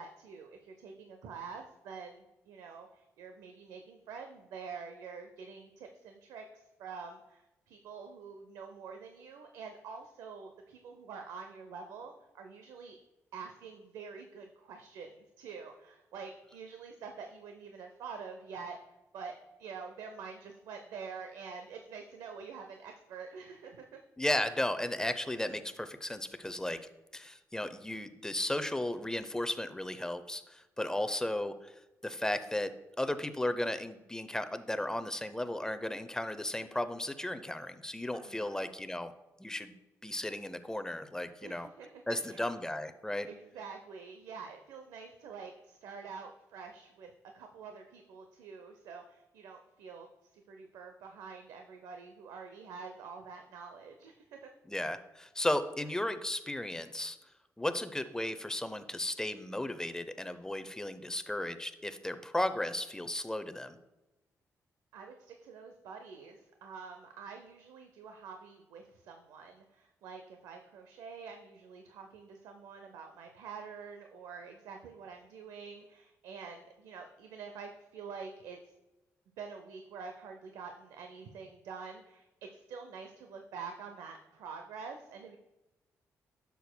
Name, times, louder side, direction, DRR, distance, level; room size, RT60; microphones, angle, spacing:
voice 1, 0.0-13.0 13.3-18.8 19.1-24.0 38.1-38.6 41.4-42.5 43.2-54.5 64.9-78.6 79.4-85.4, right 5 dB, 90° right, 5 dB, 0.6 m, -47 dB
voice 2, 24.2-26.8 27.1-39.1 39.4-39.7 40.0-41.7 42.1-43.3 54.7-57.2 57.6-63.8, left 1 dB, 10° left, 11 dB, 0.6 m, -35 dB
10.0 x 7.0 x 2.2 m, 1.0 s
cardioid pair, 70°, 6 cm